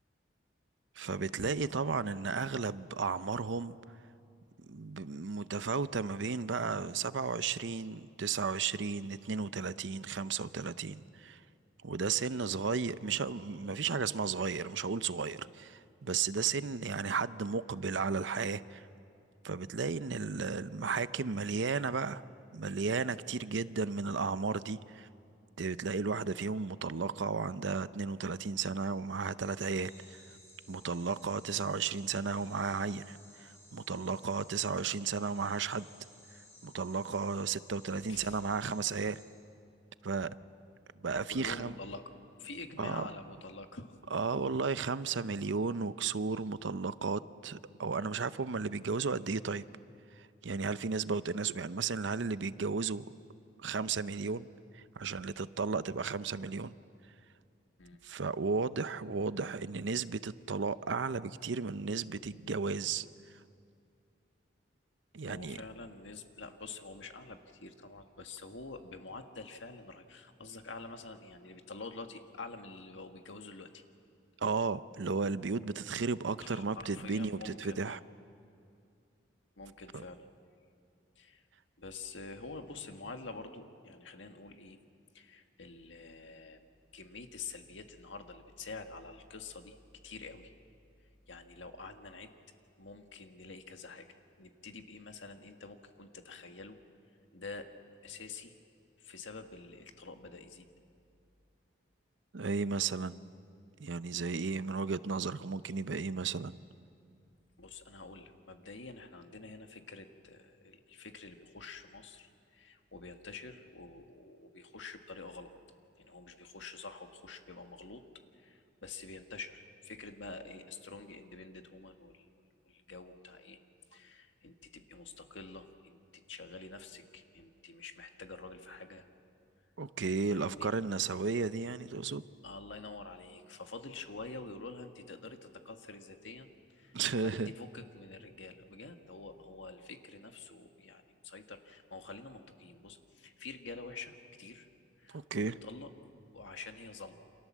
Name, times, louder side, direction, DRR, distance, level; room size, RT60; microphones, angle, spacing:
voice 1, 1.0-3.8 4.6-11.4 11.8-18.9 19.4-22.2 22.5-25.1 25.6-30.2 30.7-35.9 36.6-39.2 40.0-40.4 41.0-41.7 42.8-43.0 44.1-49.6 50.2-53.0 53.6-54.5 54.7-56.7 58.0-63.1 65.1-65.6 74.4-78.0 79.9-80.0 102.3-103.2 103.8-106.5 129.8-132.2 136.9-137.5 145.1-145.5, right 5 dB, 75° right, 15 dB, 0.6 m, -34 dB
sound 1, 29.7-39.2, left 1 dB, 15° left, 6.9 m, -58 dB
voice 2, 41.3-44.0 57.8-58.0 65.2-73.8 76.4-78.0 79.6-80.3 81.2-81.4 81.8-84.8 85.1-86.6 86.9-89.8 90.0-90.5 91.3-92.3 92.8-96.8 97.3-97.7 98.0-98.5 99.0-100.7 107.6-115.5 116.0-118.0 118.3-122.3 122.6-123.6 123.9-126.0 126.3-129.0 130.3-130.7 132.4-144.7 145.0-145.9 146.3-147.3, left 3 dB, 80° left, 6 dB, 1.8 m, -47 dB
29.0 x 26.5 x 7.5 m, 2.5 s
head